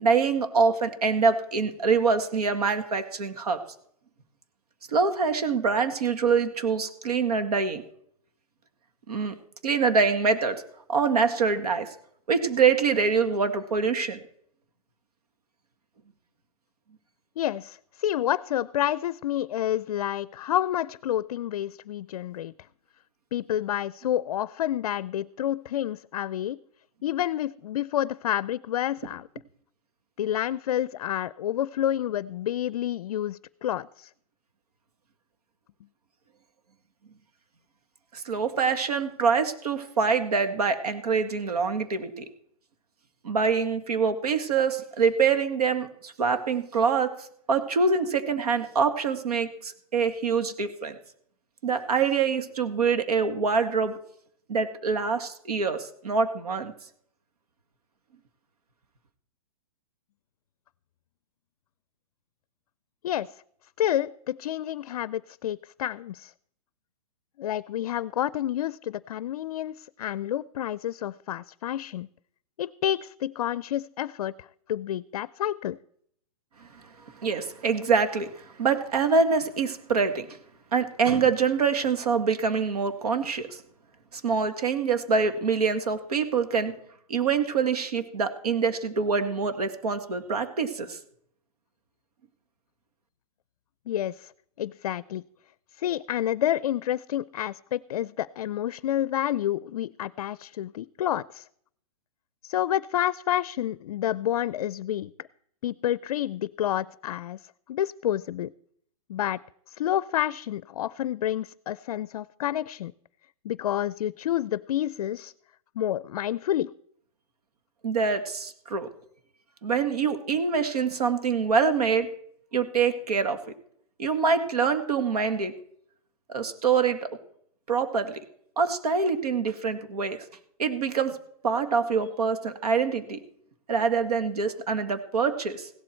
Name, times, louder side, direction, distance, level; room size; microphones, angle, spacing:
voice 1, 0.0-3.6 4.9-7.8 9.1-9.4 9.6-10.6 10.9-12.0 12.3-14.2 38.1-42.3 43.2-51.0 51.6-53.9 54.5-56.7 77.2-80.4 80.7-83.6 84.1-86.8 87.1-91.0 117.8-118.9 119.6-122.1 122.5-123.4 124.0-125.5 126.3-127.1 127.7-128.2 128.6-130.2 130.6-131.2 131.4-133.2 133.7-135.7, right 5 dB, 85° right, 1.9 m, -25 dB
voice 2, 17.4-22.5 23.3-26.6 27.0-29.3 30.2-34.1 63.0-63.3 63.8-66.3 67.4-72.1 72.6-75.8 93.9-94.3 94.6-95.2 95.8-101.5 102.4-105.1 105.6-107.4 107.7-108.5 109.1-109.4 109.7-112.9 113.4-115.3 115.8-116.7, left 12 dB, 65° left, 0.4 m, -29 dB
16.0 x 12.0 x 4.4 m
hypercardioid pair, 160°, 19 cm